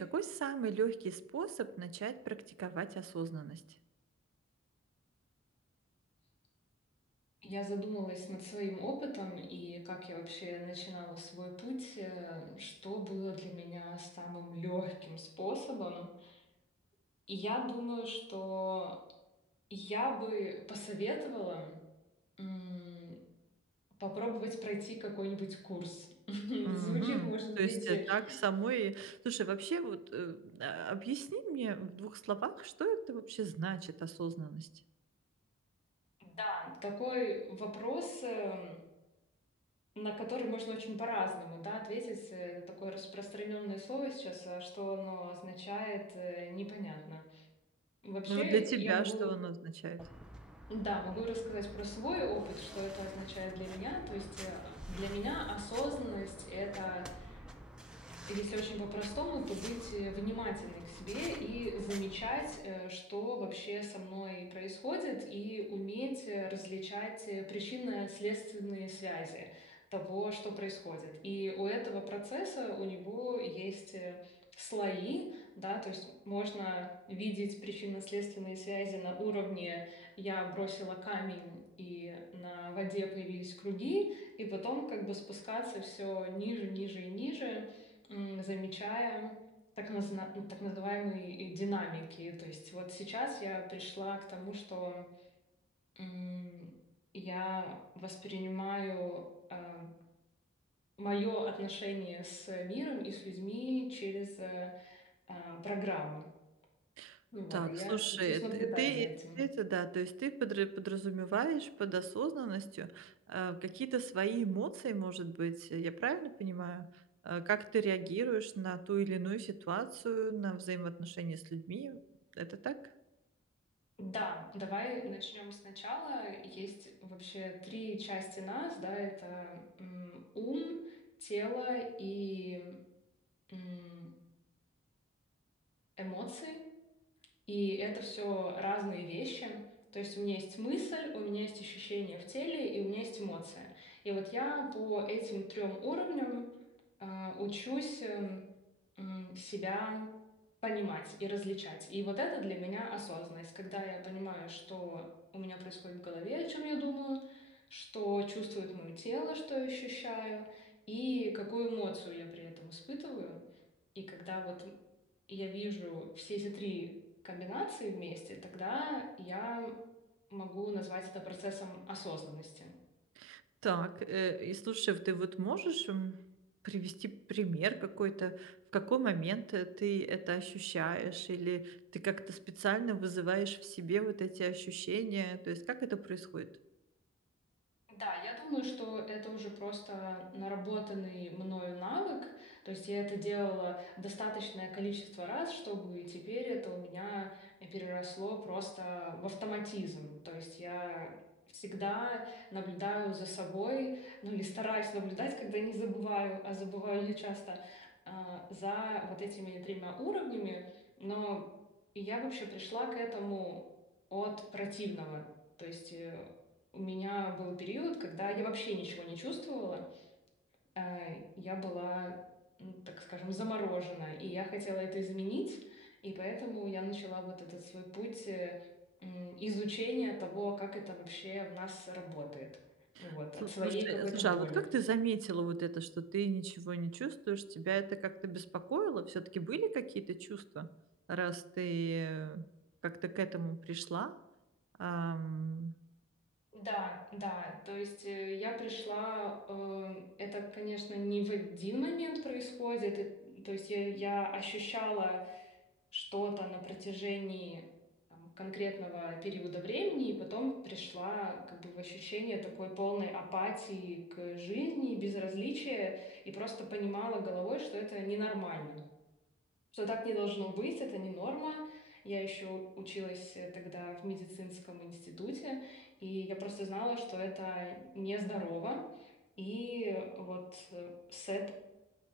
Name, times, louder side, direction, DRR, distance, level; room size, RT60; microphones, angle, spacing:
voice 1, 0.0-3.6 26.6-27.3 27.6-34.7 48.3-49.6 49.8-50.0 107.0-107.2 107.5-109.1 109.4-116.9 117.2-122.0 122.4-122.8 173.2-176.2 176.6-186.5 233.0-233.1 233.4-240.7 241.1-242.4 242.8-244.1 244.8-245.7, right 7 dB, 85° right, 15 dB, 0.3 m, -36 dB
voice 2, 7.4-16.4 17.3-18.9 19.7-21.8 22.4-23.2 24.0-28.4 36.2-38.8 40.0-47.5 48.0-49.3 50.7-57.4 58.2-89.3 89.8-95.0 96.0-96.7 97.1-99.2 99.5-99.9 101.0-106.3 107.3-109.4 124.0-132.8 133.5-134.1 136.0-136.6 137.5-139.6 139.9-146.5 147.0-148.4 149.0-150.1 150.6-155.1 155.3-163.4 163.9-164.7 165.3-166.9 167.2-169.7 170.3-172.7 187.9-201.1 201.5-211.4 211.9-213.6 214.1-215.3 215.6-216.2 216.7-220.1 220.8-222.2 222.6-228.7 229.0-232.5 233.0-234.6 246.5-255.5 255.9-257.6 258.1-268.8 269.7-281.5, equal, 30° left, 2 dB, 1.0 m, -39 dB
sound 1, 50.0-62.6, right 1 dB, 5° right, 0.3 m, -50 dB
8.9 x 4.4 x 3.0 m, 0.96 s
head